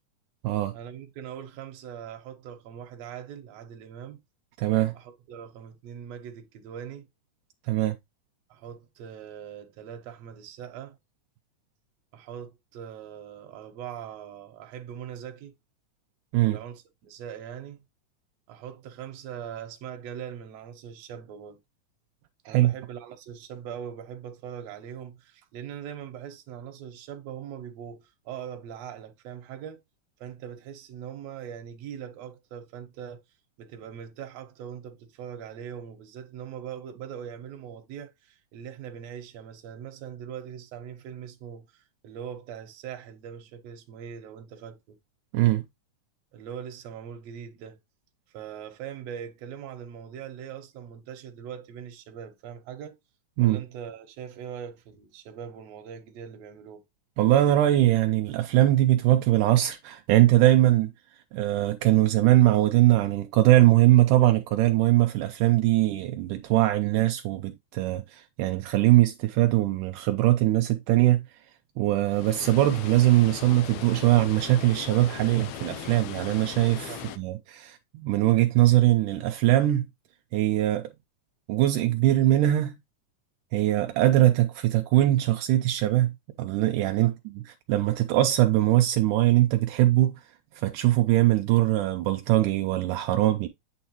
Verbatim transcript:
اه. انا ممكن اقول خمسة، احط رقم واحد عادل عادل امام. تمام. احط رقم اتنين ماجد الكدواني. تمام. احط آه، تلاتة احمد السقا. احط آه، اربعة احب منى زكي، امم. العنصر النسائي يعني. احط خمسة اسماء جلال من العناصر الشابة برضه. انا حلو. بحب العناصر الشابة قوي وبحب اتفرج عليهم، لان انا دايما بحس ان العناصر الشابة هم بيبقوا اقرب لعقلك، فاهم حاجة؟ فانت بتحس ان هم يعني جيلك اكتر، فانت بتبقى مرتاح اكتر وانت بتتفرج عليهم، وبالذات ان هم بقوا- بدأوا يعملوا مواضيع اللي احنا بنعيشها. مثلا مثلا دلوقتي لسه عاملين فيلم اسمه اللي هو بتاع الساحل ده، مش فاكر اسمه ايه لو انت فاكره، امم. اللي هو لسه معمول جديد ده. فا- فاهم بيتكلموا عن المواضيع اللي هي أصلا منتشرة دلوقتي بين الشباب، فاهم حاجة؟ ولا امم. أنت شايف إيه رأيك في الشباب والمواضيع الجديدة اللي بيعملوها؟ والله انا رايي يعني الافلام دي بتواكب العصر. يعني انت دايما آه، كانوا زمان معودينا عن القضايا المهمه. طبعا القضايا المهمه في الافلام دي بتوعي الناس وبت آه، يعني بتخليهم يستفادوا من خبرات الناس التانية. وبس برضه لازم نسلط الضوء شويه عن مشاكل الشباب حاليا في الافلام. يعني انا شايف صح. آه، من وجهة نظري ان الافلام هي جزء كبير منها هي قادرة تك في تكوين شخصية الشباب. يعني انت صح. لما تتأثر بممثل معين انت بتحبه فتشوفه بيعمل دور بلطجي ولا حرامي،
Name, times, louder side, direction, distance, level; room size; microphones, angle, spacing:
voice 1, 0.7-4.2 4.9-7.1 8.5-11.0 12.1-15.5 16.3-17.8 18.5-21.6 22.5-29.8 30.2-33.2 33.6-45.0 46.3-47.8 48.3-53.0 53.4-56.8 76.9-77.1 87.0-87.1, right 8 dB, 65° right, 2.0 m, -41 dB
voice 2, 4.6-4.9 7.7-8.0 16.3-16.6 22.5-22.7 45.3-45.6 53.4-53.6 57.2-60.9 61.3-71.2 71.8-79.9 80.3-80.9 81.5-82.7 83.5-86.1 86.4-87.3 87.7-90.1 90.6-93.5, right 15 dB, 80° right, 2.0 m, -21 dB
Water, 72.1-77.2, left 9 dB, 75° left, 1.8 m, -39 dB
8.7 x 4.4 x 3.0 m
omnidirectional pair, 3.8 m